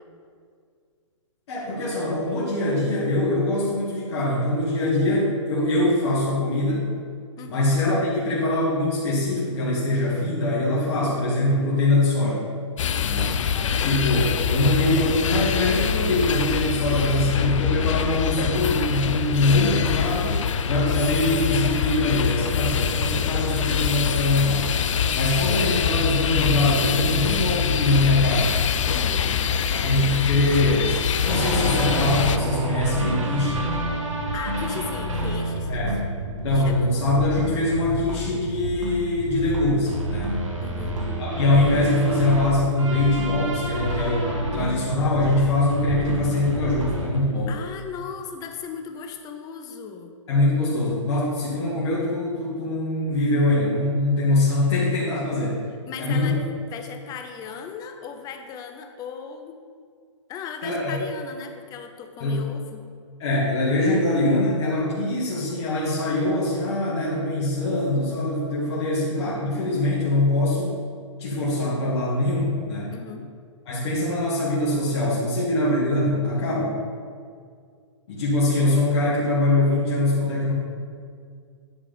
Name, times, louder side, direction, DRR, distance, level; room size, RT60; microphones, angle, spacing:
voice 1, 1.5-6.8 7.5-12.5 13.0-13.3 13.8-24.7 25.1-28.5 29.3-29.4 29.7-33.7 35.7-36.0 36.3-40.4 41.0-47.6 50.3-55.6 56.0-56.3 60.6-61.0 62.2-62.4 63.2-70.8 71.2-72.9 73.7-76.8 78.1-80.5, left 2 dB, 60° left, -7 dB, 2.1 m, -23 dB
voice 2, 7.4-7.7 28.9-29.3 34.3-35.9 36.5-37.0 40.6-41.0 47.5-50.1 55.9-56.4 56.7-59.6 60.3-62.8 72.9-73.3, left 7 dB, 25° left, 6 dB, 0.6 m, -37 dB
sound 1, 12.8-32.4, left 7 dB, 75° left, 0.5 m, -24 dB
sound 2, 31.3-47.2, right 1 dB, 85° right, 1.5 m, -29 dB
9.9 x 3.7 x 5.2 m, 2.1 s
hypercardioid pair, 130°, 16 cm